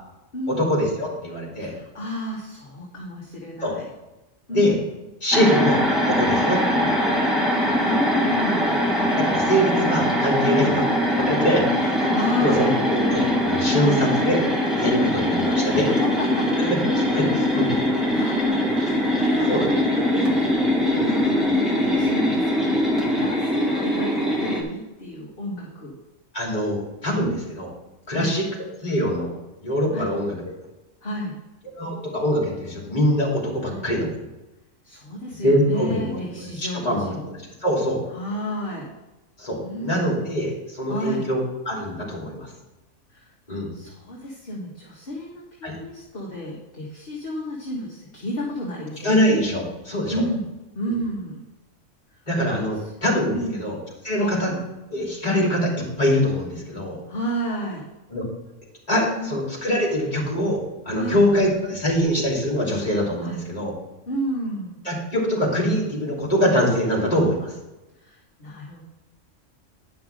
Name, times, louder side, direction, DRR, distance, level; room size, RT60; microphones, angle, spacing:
voice 1, 0.5-1.7 3.6-3.8 4.5-4.7 5.2-5.8 6.1-7.2 8.8-10.8 11.1-12.1 12.4-14.4 14.7-15.8 16.6-17.8 18.8-18.9 19.5-19.7 26.3-27.7 28.1-28.4 28.8-29.3 29.6-30.5 31.8-34.1 35.4-37.3 37.6-38.0 39.4-42.5 43.5-43.7 45.6-45.7 49.0-50.2 52.3-53.8 54.0-54.5 54.9-55.7 56.0-57.0 58.1-58.3 58.9-63.7 64.8-67.5, equal, 30° left, -3 dB, 2.9 m, -23 dB
voice 2, 1.6-3.8 4.5-4.8 5.4-5.6 6.5-6.6 7.6-8.8 10.5-10.7 12.1-12.7 13.8-14.0 14.9-15.1 15.6-15.8 16.2-16.5 17.7-17.8 18.1-18.7 19.0-20.6 20.9-22.8 23.1-26.0 27.1-27.4 28.1-28.3 29.9-30.1 31.0-31.4 33.7-33.8 34.8-37.2 38.1-38.9 39.6-40.0 40.9-41.3 43.1-43.3 43.7-49.2 50.1-50.5 50.8-51.4 53.3-53.6 54.2-54.4 57.1-57.9 59.1-59.4 61.0-61.2 63.2-63.4 64.1-64.8 68.0-68.8, equal, 45° left, -5 dB, 1.9 m, -31 dB
sound 1, 5.3-24.6, equal, ahead, 1.8 m, -22 dB
10.0 x 5.9 x 5.1 m, 0.99 s
omnidirectional pair, 1.4 m